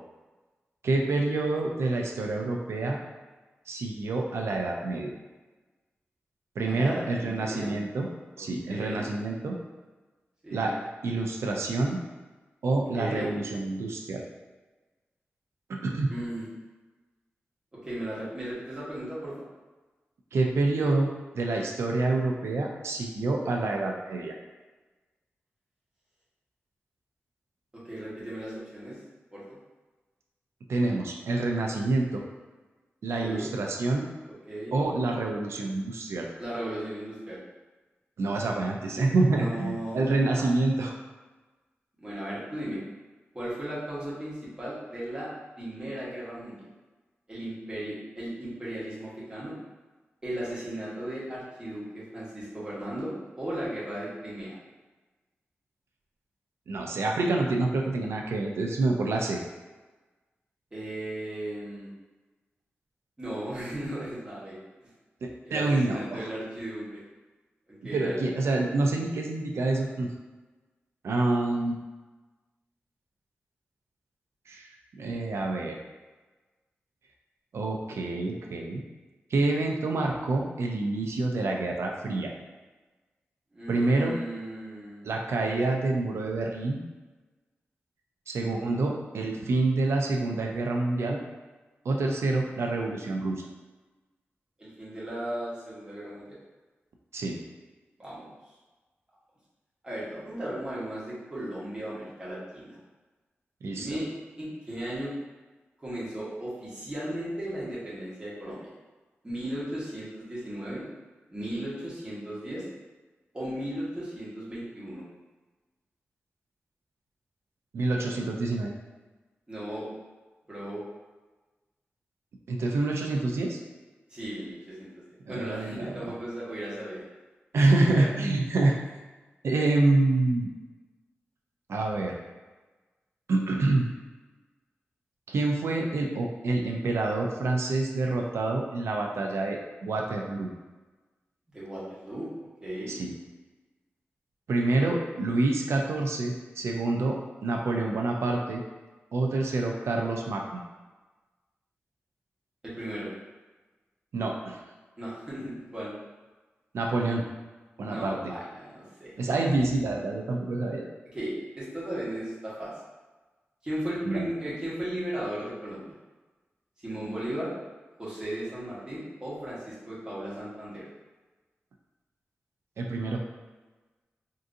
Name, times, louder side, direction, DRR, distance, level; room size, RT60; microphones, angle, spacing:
voice 1, 0.8-3.0 3.7-5.1 6.6-8.1 8.4-9.6 10.5-10.7 11.0-12.0 12.6-14.2 15.7-16.1 20.3-24.3 30.7-32.2 33.0-34.1 34.7-36.3 38.2-41.0 56.7-59.4 65.2-66.3 67.9-70.1 71.0-71.8 74.5-74.7 75.0-75.8 77.5-78.8 79.3-82.3 83.7-84.1 85.0-86.8 88.3-91.2 91.8-93.4 97.1-97.4 103.6-103.9 117.7-118.7 122.5-123.6 125.3-126.2 127.5-128.8 129.4-130.5 131.7-132.1 133.3-133.9 135.3-140.5 142.9-143.1 144.5-148.6 149.1-150.6 154.1-154.6 156.7-157.3 157.8-158.3 159.2-160.9 164.0-164.3 172.8-173.2, right 2 dB, 85° right, 1 dB, 0.4 m, -27 dB
voice 2, 6.7-7.7 8.7-9.0 10.4-10.7 12.9-13.3 16.1-16.5 17.8-19.3 27.8-29.0 29.3-29.6 33.2-33.5 34.5-34.7 36.4-37.4 39.3-40.5 42.0-42.8 43.3-45.3 45.6-46.6 47.3-49.6 50.2-54.5 60.7-61.9 63.2-64.6 65.4-67.0 67.7-68.2 83.5-85.6 94.6-96.3 98.0-98.3 99.8-102.8 103.8-104.1 104.4-105.1 105.8-108.7 109.2-110.9 111.3-112.6 113.3-115.0 119.5-119.8 120.5-120.8 124.1-124.9 125.3-127.0 127.6-128.2 141.5-142.3 142.6-143.0 152.6-153.1 155.0-155.9 157.9-159.2 161.1-162.7 163.6-165.9 166.8-167.5 168.0-170.8, right 1 dB, 20° right, -9 dB, 1.1 m, -36 dB
3.6 x 2.6 x 2.6 m, 1.2 s
wide cardioid pair, 145°, 4 cm